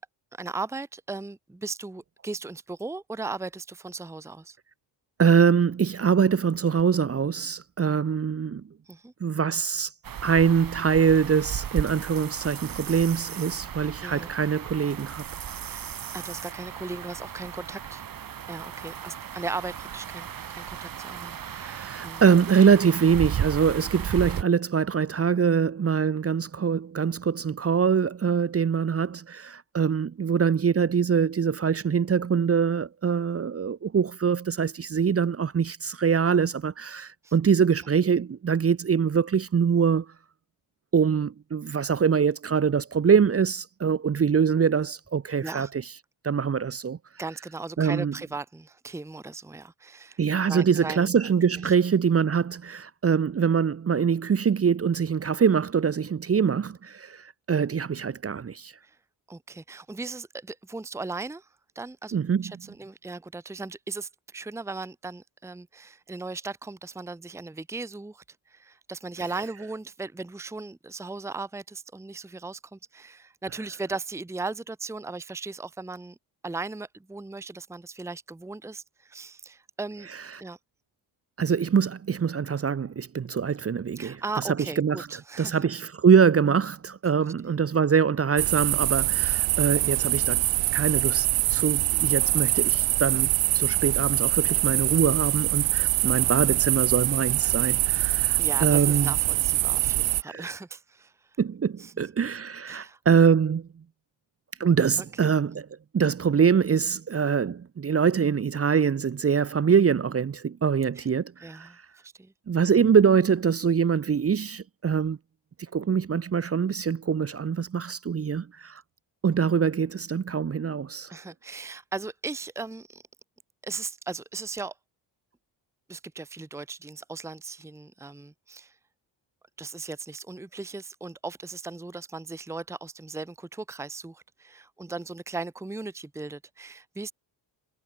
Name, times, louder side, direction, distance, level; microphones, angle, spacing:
voice 1, 0.4-4.6 8.9-9.1 14.0-14.3 15.7-18.0 18.5-22.2 37.2-37.3 45.4-45.7 47.2-50.2 50.5-51.1 51.6-51.7 58.8-59.0 59.3-61.5 61.7-76.2 76.4-80.1 80.4-80.6 84.0-85.6 97.6-97.8 98.4-101.1 101.8-101.9 102.7-103.0 111.0-111.1 111.4-111.8 112.0-112.3 121.1-123.0 123.6-124.7 125.9-128.7 129.6-137.1, right 3 dB, 5° right, 0.9 m, -37 dB
voice 2, 5.2-8.6 9.2-9.9 10.2-15.2 21.5-40.0 40.9-45.7 46.2-47.0 47.8-48.1 50.2-58.7 62.1-62.5 81.4-84.2 84.8-85.1 85.4-90.4 90.7-99.1 100.3-100.4 101.4-103.7 104.6-105.7 105.9-111.7 112.5-115.2 115.7-118.8 119.2-121.1, right 6 dB, 30° right, 1.1 m, -24 dB
sound 1, 10.0-24.4, right 9 dB, 45° right, 1.7 m, -35 dB
sound 2, 88.4-100.2, right 19 dB, 75° right, 0.6 m, -24 dB
cardioid pair, 130°, 46 cm